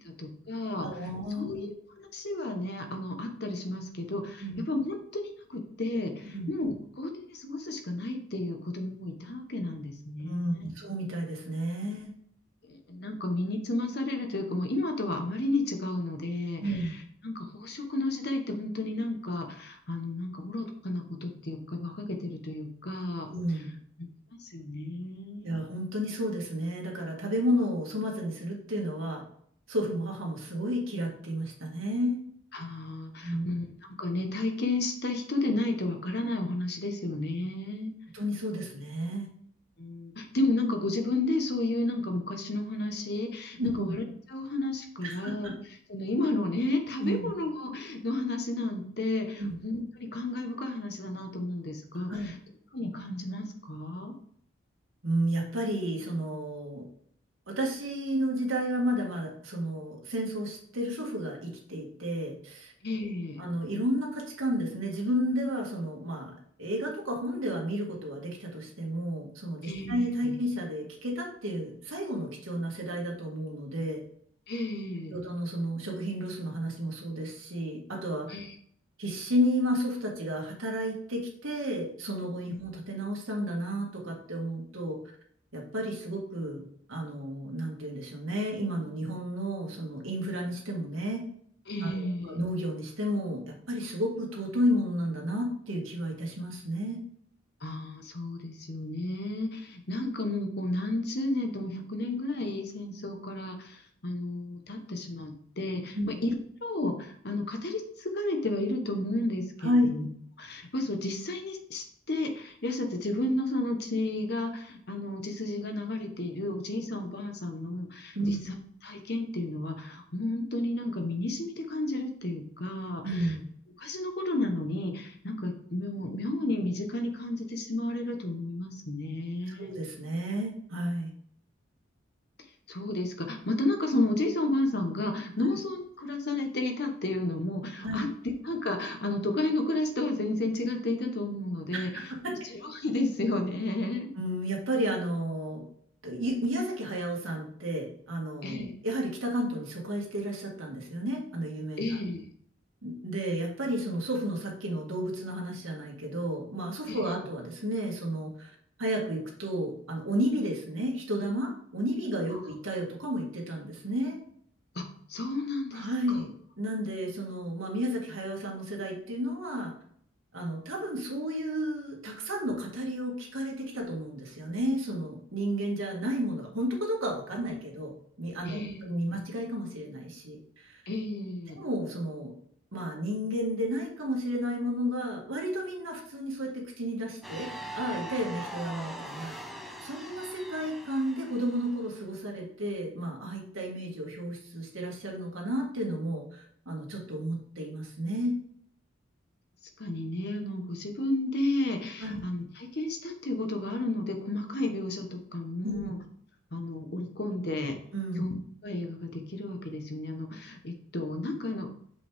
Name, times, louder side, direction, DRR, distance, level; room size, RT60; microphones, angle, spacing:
voice 1, 0.0-10.7 12.7-16.8 17.2-23.3 24.0-24.1 24.4-25.5 32.5-33.6 34.0-37.9 39.8-44.0 44.3-45.5 45.9-52.4 52.7-54.1 62.8-63.4 69.6-70.3 74.5-75.2 78.3-78.5 82.5-82.6 91.7-92.4 97.6-110.1 110.4-118.6 118.8-123.3 123.8-129.7 132.7-138.1 138.4-142.1 142.5-144.1 148.4-148.7 151.8-152.2 156.9-157.0 162.3-162.4 164.7-165.9 166.1-166.2 178.4-178.8 180.9-181.6 199.8-206.0 206.5-207.8 208.2-208.4 208.6-211.7, left 2 dB, 55° left, 5 dB, 1.1 m, -32 dB
voice 2, 0.8-1.7 4.4-4.6 6.3-6.5 10.2-12.1 16.6-17.0 23.3-23.7 25.4-29.2 29.7-32.2 33.2-33.6 38.1-39.3 43.6-43.9 45.0-45.5 47.0-47.3 49.4-49.6 52.1-52.3 55.0-56.9 57.5-62.7 63.4-66.3 66.6-74.0 75.1-78.3 79.0-85.0 85.5-86.6 86.9-91.2 91.8-97.0 105.9-106.2 109.6-109.9 118.2-118.4 123.0-123.5 129.6-131.1 137.8-138.1 141.7-142.3 144.2-145.6 146.0-151.9 152.8-158.5 158.8-164.2 165.7-166.3 166.6-169.7 170.3-177.9 178.2-180.8 181.6-182.3 182.7-187.5 187.7-189.4 189.8-198.4 202.0-202.3 205.6-205.8 207.9-208.2, equal, 85° right, -1 dB, 1.9 m, -32 dB
sound 1, 187.2-191.9, right 1 dB, ahead, 0.5 m, -42 dB
6.3 x 5.3 x 3.5 m, 0.63 s
head